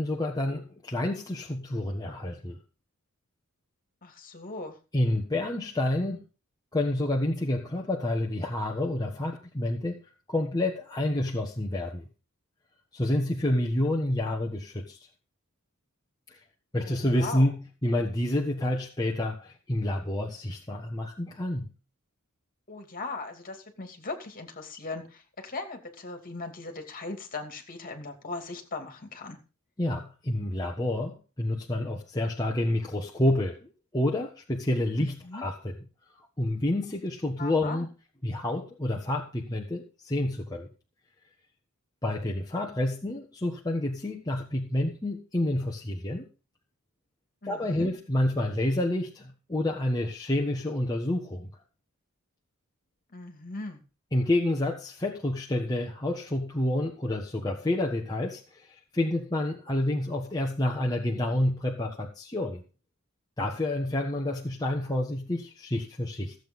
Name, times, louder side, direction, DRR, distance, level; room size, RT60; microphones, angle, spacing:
voice 1, 0.0-2.6 4.9-6.2 6.7-10.0 10.3-12.0 12.9-15.0 16.3-16.4 16.7-21.7 29.8-35.7 36.4-37.9 38.2-40.7 42.0-46.2 47.4-51.5 54.1-62.6 63.4-66.3, left 1 dB, 15° left, -1 dB, 1.4 m, -29 dB
voice 2, 4.0-4.8 16.8-17.5 22.7-29.4 35.0-35.4 37.4-37.9 47.4-47.9 53.1-53.8, left 3 dB, 40° left, 5 dB, 2.7 m, -39 dB
15.0 x 8.0 x 5.4 m, 0.34 s
head